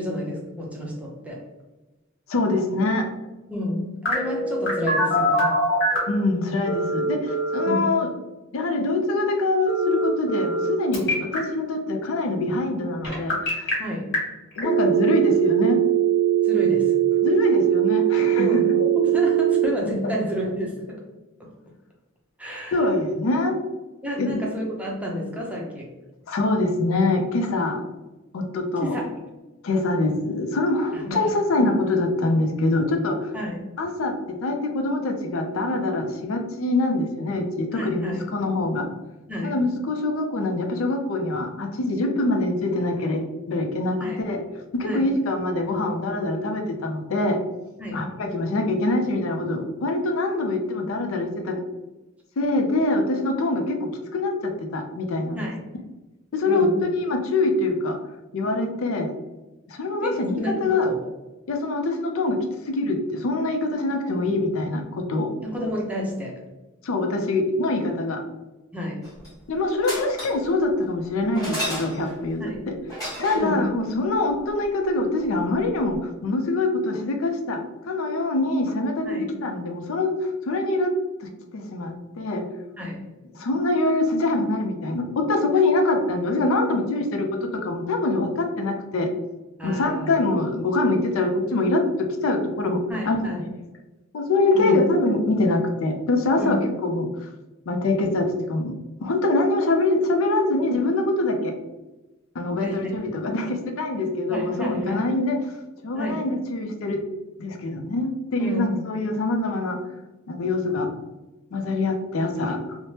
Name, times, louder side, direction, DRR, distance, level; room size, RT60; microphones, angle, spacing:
voice 1, 0.0-1.4 3.5-5.5 7.6-8.0 13.8-14.1 16.4-17.0 18.3-18.6 19.0-21.0 21.4-21.5 22.4-22.8 24.0-25.9 28.8-29.1 30.9-31.3 33.3-33.6 37.7-38.2 39.3-39.6 44.0-44.2 44.8-45.1 47.8-48.1 55.3-55.6 56.5-56.8 60.0-60.6 60.8-60.9 65.4-66.4 68.7-69.1 72.4-72.6 73.3-73.6 79.0-79.3 82.8-83.0 89.6-90.1 92.9-93.5 94.5-94.8 96.4-96.6 102.5-102.8 103.2-103.3 104.3-105.1 105.9-106.3 108.4-108.8, left 1 dB, 5° right, -2 dB, 0.6 m, -30 dB
voice 2, 2.3-3.1 6.1-8.1 8.5-13.8 14.6-15.8 17.2-18.9 20.0-20.1 22.7-23.6 24.2-24.5 26.3-27.8 28.3-29.0 29.6-33.3 33.8-34.1 34.4-38.9 39.4-44.4 44.7-47.4 47.9-51.6 52.4-55.5 56.3-58.0 58.3-59.1 59.7-60.9 61.5-65.3 66.8-68.2 69.5-72.7 73.2-79.1 79.4-80.9 81.2-82.5 83.3-89.1 89.6-93.3 94.1-97.3 97.7-98.7 99.0-101.6 102.3-105.4 105.8-107.0 107.4-109.8 110.3-110.9 111.5-112.8, left 2 dB, 90° left, 4 dB, 0.5 m, -24 dB
Telephone, 4.1-6.1 6.7-7.7 9.7-10.7 10.9-11.4 13.0-13.7 14.1-14.2 14.6-19.6, right 7 dB, 60° left, 1.4 m, -21 dB
Kicking Pile of Bottles and Cans, 69.0-69.4 69.8-70.5 71.3-72.2 72.9-73.5 75.7-75.8 75.9-76.0, equal, 20° left, 1.3 m, -32 dB
3.1 x 2.1 x 2.8 m, 1.1 s
head